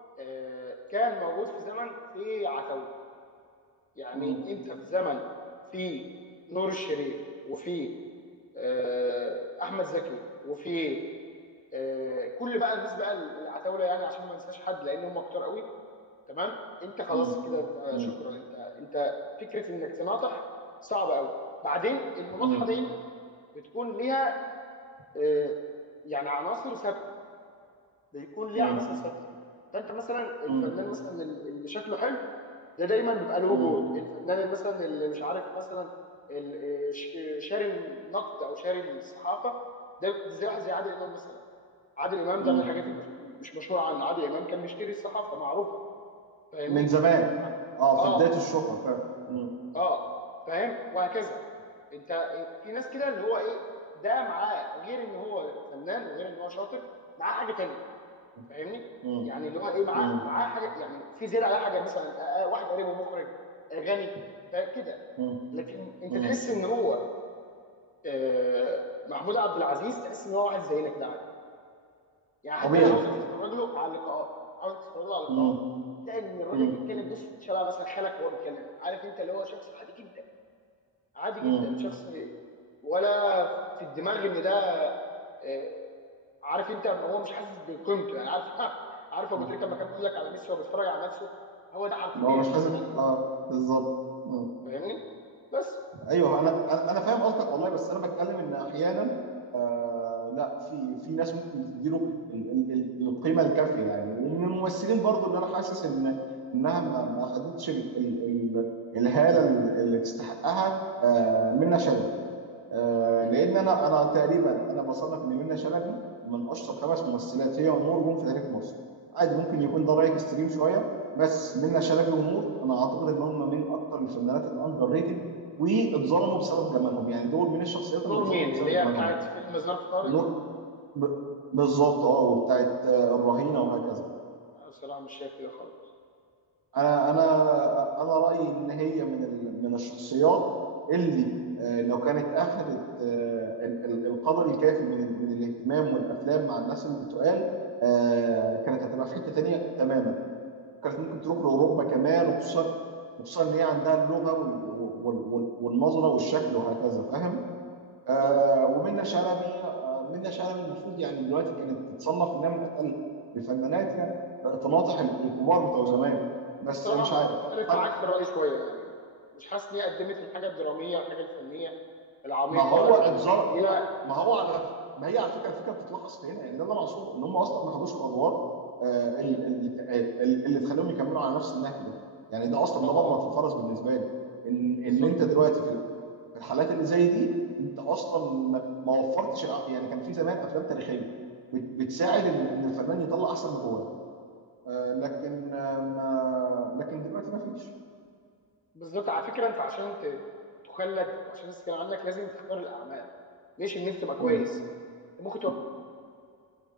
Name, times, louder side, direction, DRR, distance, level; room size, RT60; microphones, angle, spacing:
voice 1, 0.2-2.9 4.0-5.2 5.7-6.0 6.5-7.1 7.4-7.9 8.5-11.0 11.7-15.6 16.3-16.5 16.8-20.4 20.8-21.3 21.6-23.0 23.7-24.3 25.1-25.5 26.0-26.9 28.1-29.1 29.7-32.2 32.8-35.9 36.3-39.5 40.0-41.4 42.0-45.7 46.5-46.9 48.0-48.2 49.7-50.0 50.5-51.4 51.9-53.6 54.0-56.8 57.2-57.8 58.5-58.8 59.2-63.3 63.7-64.1 64.5-65.0 65.5-67.0 68.0-71.2 72.4-73.0 73.3-74.3 74.6-75.5 76.0-80.1 81.1-82.3 82.8-83.5 83.8-84.9 85.4-85.9 86.4-88.7 89.1-91.3 91.7-92.6 92.9-93.0 94.7-95.0 95.5-95.8 113.2-113.4 128.0-130.3 134.5-135.7 158.2-158.4 166.8-167.2 167.5-168.9 169.3-171.7 172.2-173.8 179.2-179.4 182.8-183.2 184.8-185.1 198.8-200.2 200.6-203.1 203.6-204.6 205.2-205.5, left 1 dB, 20° left, 3 dB, 0.7 m, -31 dB
voice 2, 46.7-47.3 47.8-49.0 49.3-49.5 59.0-59.3 59.9-60.2 65.2-65.4 66.1-66.3 72.6-73.0 75.3-75.5 76.5-76.7 81.4-81.6 89.4-89.5 92.1-93.2 93.5-93.9 94.2-94.5 96.1-99.1 99.5-102.0 102.3-106.2 106.5-108.6 108.9-112.1 112.7-116.0 116.2-118.6 119.1-120.9 121.1-125.2 125.6-129.2 130.0-130.3 130.9-131.2 131.5-134.0 136.7-140.5 140.9-141.3 141.6-147.4 147.8-150.1 150.8-152.7 153.2-157.4 158.1-163.0 163.3-164.1 164.4-166.2 166.6-167.3 167.7-167.8 172.5-173.8 174.0-174.7 175.0-178.4 178.8-181.9 182.3-184.1 184.4-185.8 186.3-187.3 187.6-191.0 191.5-193.8 194.6-197.5 204.2-204.4, right 5 dB, 55° right, 3 dB, 1.2 m, -26 dB
15.5 x 13.0 x 3.7 m, 2.2 s
wide cardioid pair, 170°, 45 cm